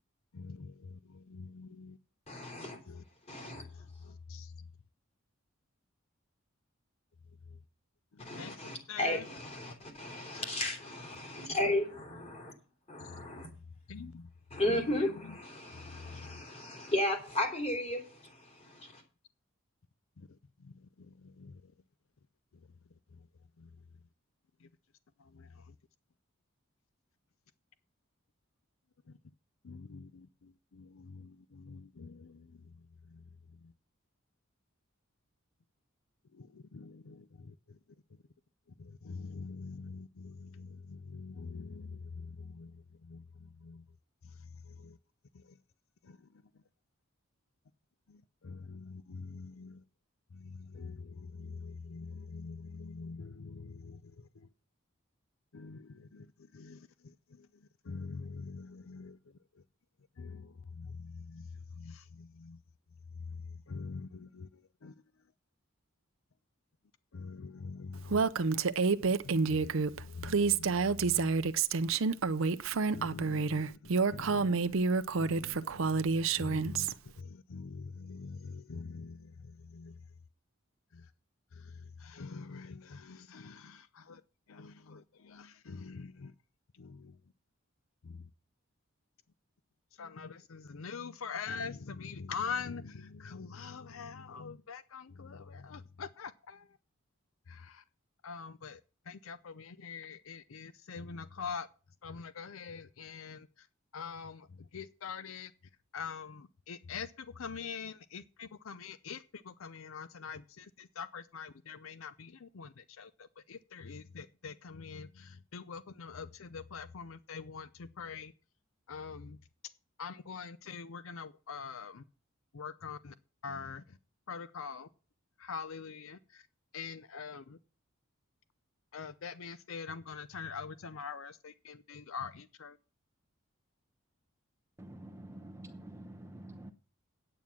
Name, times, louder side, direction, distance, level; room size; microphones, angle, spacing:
voice 1, 0.3-0.9 1.3-2.0 2.9-3.0 4.3-4.5 8.4-8.5 8.9-9.2 13.9-14.2 14.7-14.8 21.4-21.5 29.6-30.3 30.7-32.3 36.4-36.5 36.7-37.2 39.0-41.9 42.2-42.3 42.5-42.7 43.1-43.2 43.6-43.8 44.8-44.9 48.4-49.7 50.4-54.0 55.5-56.3 56.5-56.8 57.9-59.2 60.2-61.4 61.8-62.6 63.7-64.5 64.8-64.9 67.1-68.5 69.0-69.6 70.1-71.5 72.9-73.7 73.9-74.6 75.2-76.0 76.4-76.9 77.3-79.2 79.7-79.9 82.0-84.2 84.5-86.3 86.8-87.0 90.0-96.6 97.5-97.8 98.2-98.8 99.1-101.7 102.0-103.5 103.9-104.5 104.7-105.5 105.9-107.1 107.4-112.7 113.0-113.1 113.5-118.3 118.9-119.4 120.0-122.0 122.5-123.1 123.4-123.8 124.3-124.9 125.4-126.2 126.7-127.6 128.9-132.7, left 5 dB, 75° left, 0.6 m, -44 dB
voice 2, 2.3-2.8 3.3-3.6 8.2-12.5 12.9-13.5 14.5-19.0, left 1 dB, 30° left, 3.1 m, -35 dB
Female speech woman speaking, 68.1-76.9, right 4 dB, 70° right, 0.6 m, -29 dB
voice 3, 134.8-136.7, right 1 dB, 15° right, 0.8 m, -48 dB
9.3 x 8.7 x 5.9 m
head